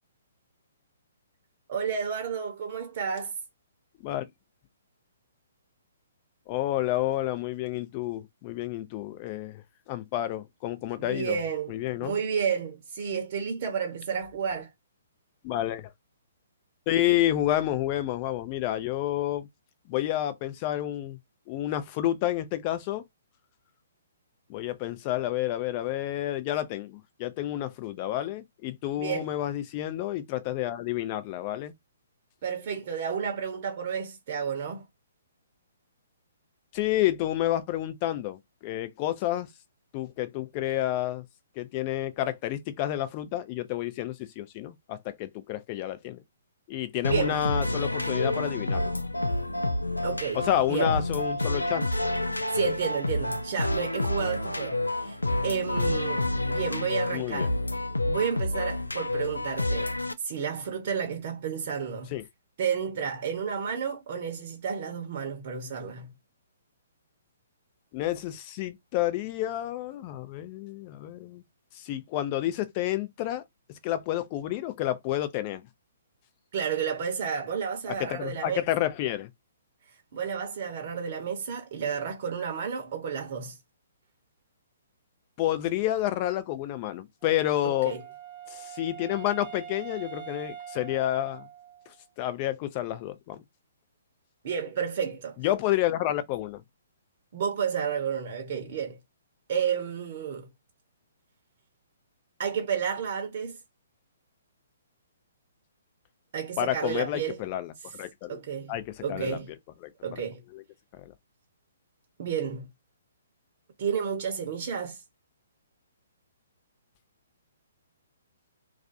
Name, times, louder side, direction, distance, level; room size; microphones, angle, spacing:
voice 1, 1.7-3.3 11.0-14.7 29.0-29.3 32.4-34.8 47.1-47.4 50.0-51.0 52.5-57.5 58.0-59.9 60.2-62.1 62.6-66.1 76.5-78.6 80.1-83.6 87.6-88.0 94.4-95.4 97.3-99.0 99.5-100.5 102.4-103.6 106.3-107.4 108.3-108.7 109.0-109.5 110.0-110.4 112.2-112.7 113.8-115.0, right 7 dB, 45° right, 0.7 m, -31 dB
voice 2, 6.5-11.4 11.7-12.2 15.4-15.9 16.9-19.5 19.9-21.2 21.5-23.1 24.5-31.7 36.7-39.5 39.9-41.2 41.6-46.2 46.7-48.9 50.3-51.9 57.1-57.5 62.1-62.2 67.9-71.4 71.7-73.4 73.7-75.7 77.9-79.3 85.4-88.0 88.5-91.5 92.2-93.4 95.4-96.6 106.6-107.7 108.0-108.4 108.7-109.4 109.8-109.9 110.5-110.6 110.9-111.1, left 13 dB, 35° left, 0.5 m, -30 dB
sound 1, 47.0-60.1, left 1 dB, 85° left, 0.3 m, -29 dB
Wind instrument woodwind instrument, 87.2-92.0, right 9 dB, 10° right, 0.8 m, -43 dB
2.4 x 2.2 x 2.5 m
figure-of-eight pair, 125°, 0 cm